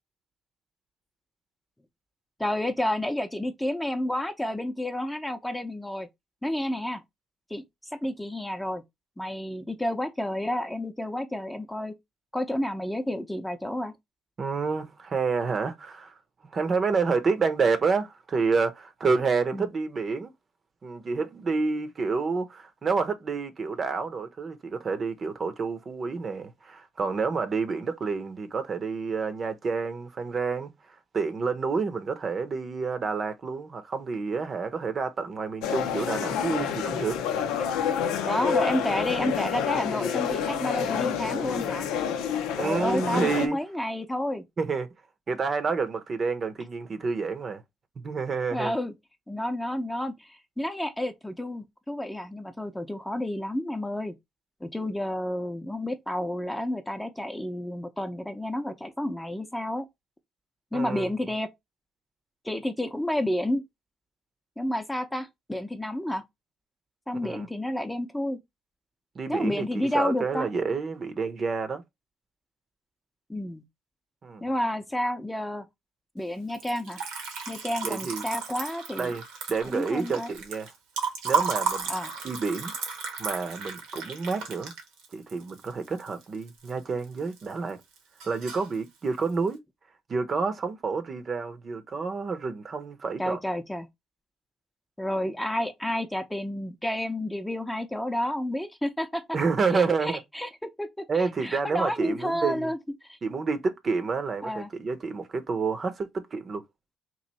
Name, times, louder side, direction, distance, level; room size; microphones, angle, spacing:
voice 1, 2.4-6.1 6.4-7.0 7.5-7.6 7.9-8.8 9.2-11.9 12.3-13.9 19.5-19.7 38.3-41.9 42.6-44.4 48.5-48.9 49.3-54.1 54.6-59.9 60.7-61.5 62.4-63.6 64.6-66.2 67.1-68.4 69.3-70.5 73.3-73.6 74.4-75.7 76.1-77.0 77.5-79.1 79.7-80.3 81.9-82.1 93.2-93.9 95.0-99.2 99.7-99.8 100.3-101.0 101.4-102.8 103.1-103.2 104.4-104.7, left 1 dB, 10° left, 0.7 m, -30 dB
voice 2, 14.4-16.2 16.5-20.3 20.8-30.7 31.1-37.2 37.6-37.7 42.5-43.6 44.6-44.9 45.3-47.6 48.0-48.7 60.7-61.1 67.2-67.5 69.1-71.8 74.2-74.5 77.8-78.2 79.0-79.2 79.5-80.7 81.2-81.9 82.2-82.7 83.2-84.7 85.1-87.8 88.2-89.6 90.1-93.4 99.3-100.2 101.1-102.7 103.2-106.6, right 4 dB, 45° right, 0.8 m, -29 dB
sound 1, 35.6-43.5, left 7 dB, 85° left, 0.5 m, -28 dB
Liquid, 76.5-86.7 87.0-87.7 88.0-88.7, right 5 dB, 90° right, 1.2 m, -33 dB
3.1 x 2.6 x 4.0 m
supercardioid pair, 75°, 0 cm